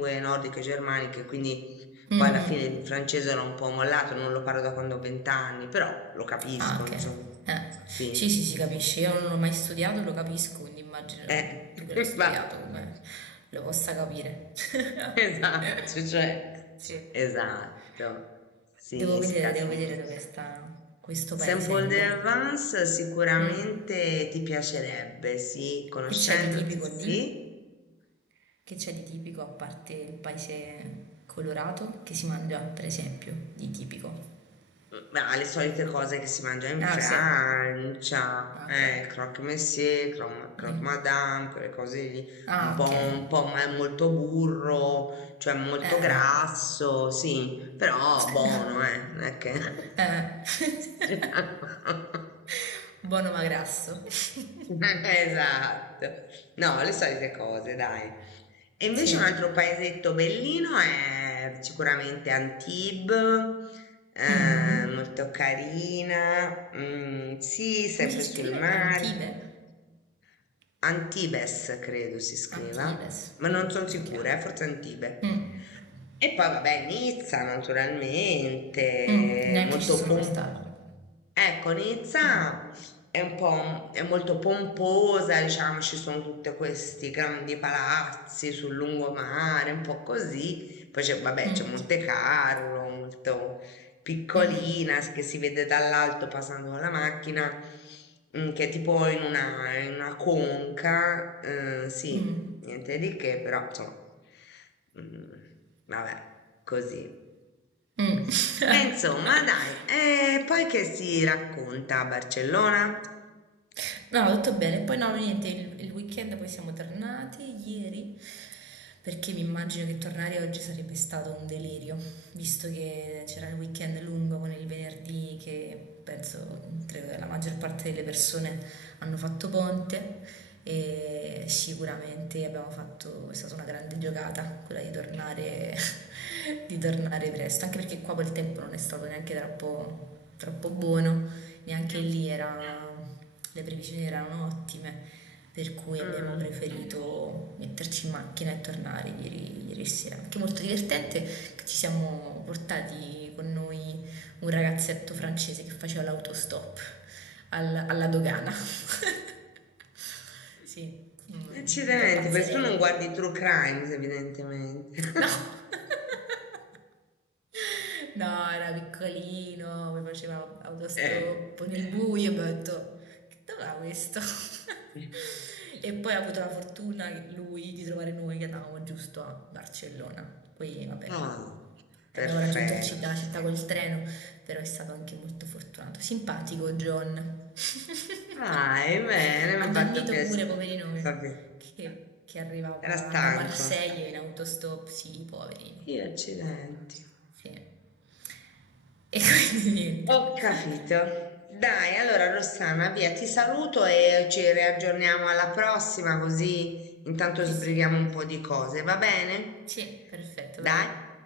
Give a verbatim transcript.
nordiche germaniche, quindi poi alla fine il francese era un po' mollato, non lo parlo da quando ho vent'anni, però lo capisco, ah, okay. insomma. Eh. Sì. sì, sì, si capisce. Io non l'ho mai studiato, lo capisco, quindi immagino eh. che l'ho studiato come lo possa capire. Esatto, cioè, sì. esatto. Sì, devo vedere, devo vedere dove sta questo paese. Saint-Paul-de-Vence sicuramente mm. ti piacerebbe, sì, conoscendo sì. Che c'è di tipico a parte il paese colorato che si mangia, per esempio, di tipico? Beh, le solite cose che si mangia in ah, Francia, sì. okay. eh, croque monsieur, croque, croque mm. madame, quelle cose lì, ah, un, okay. po', un po' ma molto burro, cioè molto eh. grasso, sì, però buono, eh, non è che... Eh. Buono ma grasso. Esatto, no, le solite cose, dai. E invece sì. un altro paesetto bellino è sicuramente Antibes, eh, mm. molto carina, mm, sì, sempre sul mare. Antibes? Antibes credo si scriva, Antibes. Ma non sono sicura, eh, forse Antibes. Mm. E poi vabbè Nizza naturalmente, mm. molto pomposa. Ecco, Nizza... Mm. È un po' è molto pomposa, diciamo, ci sono tutti questi grandi palazzi sul lungomare, un po' così. Poi c'è, vabbè, c'è Monte Carlo, molto piccolina, che si vede dall'alto passando con la macchina, che è tipo in una, in una conca, eh, sì, mm. niente di che, però insomma, mm, vabbè, così. Mm. E insomma dai, e poi che si racconta a Barcellona? No, tutto bene, poi no, niente, il, il weekend poi siamo tornati ieri, perché mi immagino che tornare oggi sarebbe stato un delirio, visto che c'era il weekend lungo con il venerdì che penso, credo che la maggior parte delle persone hanno fatto ponte, e sicuramente abbiamo fatto, è stata una grande giocata quella di tornare di tornare presto, anche perché qua quel tempo non è stato neanche troppo troppo buono, neanche lì era, le previsioni erano ottime, per cui abbiamo preferito metterci in macchina e tornare ieri, ieri sera. Anche molto divertente che ci siamo portati con noi un ragazzetto francese che faceva l'autostop al, alla dogana. Sì. Accidenti, perché tu non guardi True Crimes evidentemente. No. No, era piccolino, mi faceva autostop eh. nel buio, ho detto, che dov'è questo? E poi ha avuto la fortuna lui di trovare noi che andavamo giusto a Barcellona. Poi vabbè, oh, abbiamo raggiunto la città, la città col treno, però è stato anche molto fortunato. Simpatico John. Dai, bene, mi ha dormito pure, poverino, che, che arrivava a Marseille in autostop, sì, poverino. Che accidenti. Sì. E quindi niente. Ho capito. Dai, allora Rossana, via, ti saluto e ci riaggiorniamo alla prossima, così intanto sbrighiamo un po' di cose, va bene? Sì, perfetto. Dai.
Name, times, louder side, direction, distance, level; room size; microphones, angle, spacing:
voice 1, 0.0-1.6 2.2-7.2 8.0-8.2 11.3-11.5 11.8-12.3 15.2-16.4 17.1-17.7 18.0-18.2 18.9-19.8 21.5-26.6 27.1-27.3 34.9-47.5 47.8-49.7 51.1-52.3 54.7-58.4 58.8-63.8 64.2-69.2 70.8-73.0 73.4-75.2 76.2-80.4 81.4-90.6 90.9-97.6 97.9-98.0 98.3-102.2 102.7-103.9 104.5-104.6 105.0-105.4 105.9-106.2 106.7-107.1 108.7-113.0 141.9-142.1 146.0-146.4 160.6-160.7 161.5-165.3 171.0-171.2 175.0-175.1 181.1-181.5 182.1-182.9 188.4-190.3 191.0-191.3 192.8-193.7 195.9-196.8 200.1-201.2 201.5-206.7 207.1-209.5 210.6-210.9, left 6 dB, 65° left, 0.3 m, -28 dB
voice 2, 2.1-2.6 6.6-11.5 11.8-15.2 15.6-15.9 16.8-17.1 17.9-18.1 18.9-20.8 21.0-22.1 23.4-23.6 26.1-27.3 28.7-34.3 36.8-37.3 38.5-39.0 40.6-40.9 42.5-43.2 45.8-46.2 48.2-48.6 49.7-51.4 52.5-54.7 55.3-55.4 55.9-56.0 59.0-59.3 64.3-64.9 68.0-69.4 72.5-74.3 75.2-76.2 79.1-80.7 82.2-82.5 91.4-91.7 94.3-94.7 102.1-102.5 108.0-108.9 109.2-110.1 113.8-140.1 140.4-143.2 143.5-159.4 159.9-161.0 161.3-162.8 165.0-166.7 167.5-173.2 173.5-174.8 175.1-180.3 180.6-181.3 182.1-188.6 189.1-191.1 191.6-192.0 192.3-195.9 197.4-197.6 198.1-198.6 199.1-200.2 200.5-200.6 207.5-207.8 209.7-210.9, right 4 dB, 75° right, 0.4 m, -32 dB
5.5 x 3.8 x 5.1 m
head